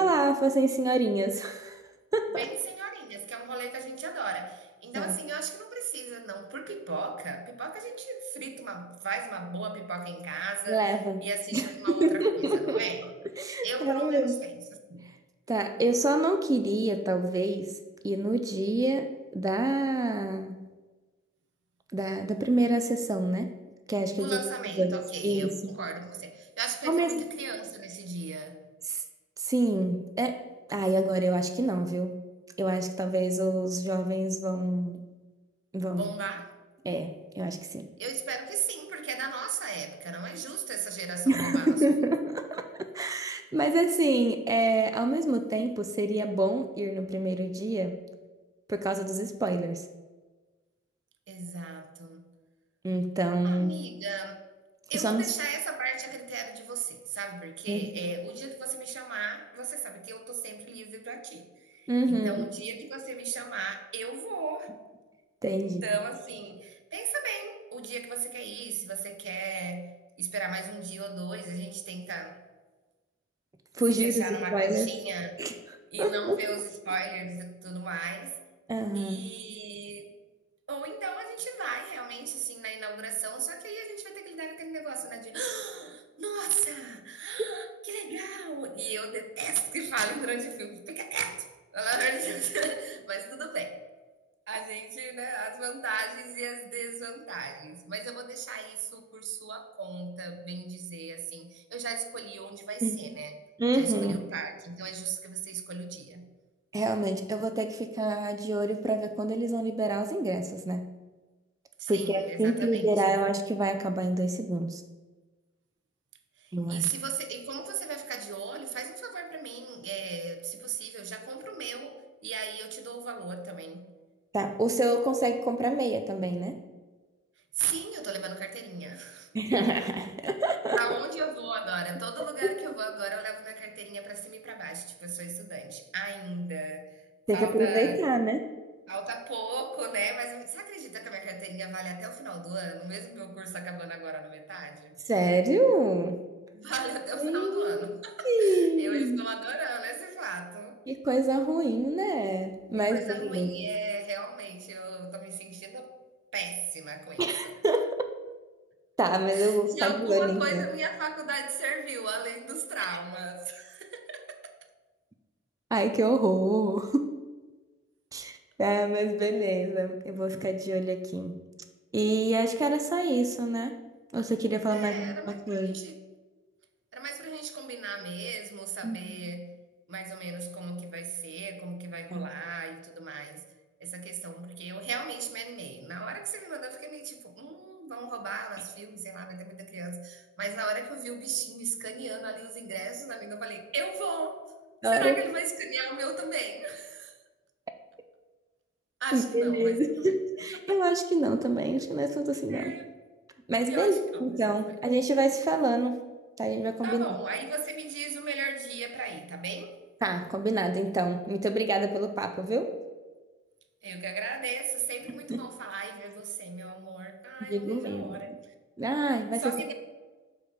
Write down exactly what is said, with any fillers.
lá, fossem senhorinhas. Bem senhorinhas, que é um rolê que a gente adora. Então, é. assim, eu acho que não precisa, não. Por pipoca, pipoca a gente frita uma, faz uma boa pipoca em casa Leva. e assiste uma outra coisa, não é? Eu, pelo menos, penso. Tá, eu só não queria, talvez, ir no dia da, da, da primeira sessão, né? Que acho que o lançamento, ok, isso. eu concordo com você. Eu acho que vai ter muita criança nesse dia. Sim, é... Ai, agora eu acho que não, viu? Eu acho que talvez os jovens vão... Vão, vão lá? É, eu acho que sim. Eu espero que sim, porque é da nossa época, não é justo essa geração roubar. Mas assim, é, ao mesmo tempo, seria bom ir no primeiro dia por causa dos spoilers. Exato. Então... Amiga, eu vou deixar essa parte a critério de você, sabe? Porque uhum. é, o dia que você me chamar, você sabe que eu tô sempre livre pra ti. Uhum. Então, o dia que você me chamar, eu vou. Entendi. Então, assim, pensa bem o dia que você quer ir, se você quer esperar mais um dia ou dois, a gente tenta fugir deixar numa caixinha e não ver os spoilers e tudo mais. Uhum. E... Ou então a gente vai realmente, assim, na inauguração, só que aí a gente vai ter que lidar com aquele negócio, né, de nossa, que legal! E eu detesto que falem durante o filme, fica quieto! Mas tudo bem. A gente, né, as vantagens e as desvantagens. Mas eu vou deixar isso por sua conta, bem dizer, assim. Eu já escolhi onde vai ser, né? Uhum. Já escolhi o parque, então é justo que você escolha o dia. Realmente, eu vou ter que ficar de olho pra ver quando eles vão liberar os ingressos, né? Porque Sim, assim que liberar, eu acho que vai acabar em dois segundos. E, se você, e como você vai ficar de olho, faz um favor pra mim, é, se possível, já compra o meu e aí eu te dou o valor também. Tá, o seu consegue comprar meia também, né? Sim, eu tô levando carteirinha. Aonde eu vou agora? Todo lugar que eu vou agora eu levo minha carteirinha pra cima e pra baixo, tipo, eu sou estudante ainda. Tem que aproveitar, né? Falta pouco, né? Mas você acredita que a minha carteirinha vale até o final do ano, mesmo meu curso acabando agora na metade? Sério? Vale até o final do ano. Eu estou adorando esse fato. Que coisa ruim, né? Mas que coisa ruim, é realmente, eu tô me sentindo péssima com isso. Tá, mas eu vou ficar de alguma coisa então. Minha faculdade serviu, além dos traumas. Ai, que horror. Tá, mas beleza. Eu vou ficar de olho aqui. E acho que era só isso, né? Ou você queria falar mais é, alguma coisa? Era mais pra gente combinar mesmo, saber mais ou menos como que vai ser, como que vai rolar e tudo mais. Essa questão, porque eu realmente me animei. Na hora que você me mandou, eu fiquei meio tipo, hum, vamos roubar os filmes, sei lá, vai ter muita criança. Mas na hora que eu vi o bichinho escaneando ali os ingressos, na minha, eu falei, eu vou! Será ah, que ele vai escanear o meu também? Acho que não, mas... Eu acho que não também, acho que não é tanto assim, não. Mas beleza, então, a gente vai se falando, tá? A gente vai combinar. Tá bom, aí você me diz o melhor dia pra ir, tá bem? Tá, combinado, então. Muito obrigada pelo papo, viu? Eu que agradeço, sempre muito bom falar e ver você, meu amor. Ai, Digo mesmo. Ai, vai Só ser... que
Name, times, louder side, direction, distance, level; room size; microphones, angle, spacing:
voice 1, 0.0-1.8 2.1-2.5 5.0-5.2 10.7-12.8 13.4-14.3 15.5-17.8 18.0-20.7 21.9-23.6 23.9-24.4 24.8-25.8 26.9-27.2 28.9-29.0 29.4-30.4 30.7-32.2 32.6-35.1 35.7-36.1 36.8-37.9 41.3-48.0 48.7-49.8 52.8-53.7 54.9-55.3 57.7-57.9 61.9-62.5 65.4-65.9 73.8-74.9 75.4-75.5 76.0-76.4 78.7-79.3 102.8-103.0 103.6-104.2 106.7-110.8 111.9-114.8 116.5-116.9 124.3-126.6 129.3-130.8 137.3-138.5 145.1-146.2 147.2-147.9 148.2-149.2 150.9-153.7 157.2-158.1 159.0-160.6 162.9-163.0 165.7-167.1 168.1-171.4 171.9-173.8 174.1-175.9 178.8-179.2 182.1-182.3 194.8-195.2 199.1-202.7 203.5-206.0 206.4-207.0 210.0-212.7 215.3-215.4 217.4-218.2 218.8-219.5, right 2 dB, 20° right, 0.3 m, -27 dB
voice 2, 2.4-10.9 11.2-13.1 13.6-14.5 14.9-15.1 24.1-28.6 35.9-36.5 38.0-41.8 51.3-52.3 53.4-54.4 54.9-64.7 65.6-72.4 73.9-75.4 75.9-78.4 78.9-80.2 80.7-93.8 94.5-103.4 103.7-106.3 111.8-113.2 116.4-123.9 127.6-129.3 130.7-137.0 137.3-138.0 138.9-145.0 146.5-150.8 152.7-156.0 156.3-157.6 159.3-164.5 174.7-176.0 176.9-179.6 179.9-183.5 183.8-194.4 194.9-197.1 199.0-200.1 200.7-200.8 202.5-202.9 203.7-204.8 206.8-209.8 213.8-218.4 219.4-219.7, right 5 dB, 70° right, 0.7 m, -36 dB
6.7 x 4.7 x 5.0 m
head